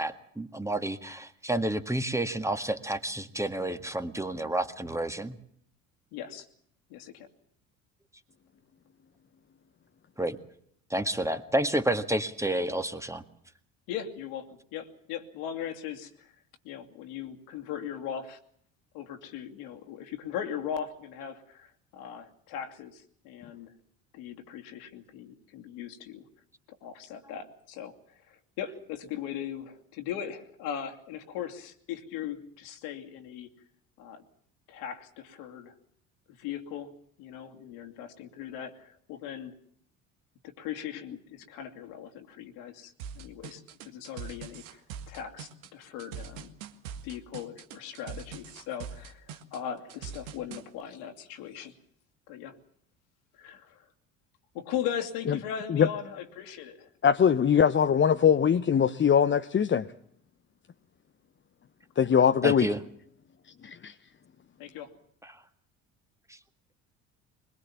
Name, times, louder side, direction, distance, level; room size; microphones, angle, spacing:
voice 1, 0.0-5.4 10.2-10.4 10.9-13.2 62.4-62.8 66.3-66.4, right 1 dB, 5° right, 1.8 m, -30 dB
voice 2, 6.1-6.5 6.9-7.3 13.9-16.4 16.6-18.4 18.9-23.7 24.1-26.2 26.7-33.5 34.0-34.2 34.7-35.7 36.3-39.6 40.4-44.8 45.1-46.5 47.0-51.7 52.3-52.6 53.3-53.9 54.5-56.9 62.0-62.1 64.6-64.9, left 9 dB, 65° left, 2.7 m, -39 dB
sound 1, 43.0-50.6, right 7 dB, 75° right, 1.9 m, -42 dB
voice 3, 57.0-59.9 62.0-62.7 63.6-63.9, left 8 dB, 30° left, 1.0 m, -22 dB
23.5 x 21.5 x 7.2 m
figure-of-eight pair, 60°, 40 cm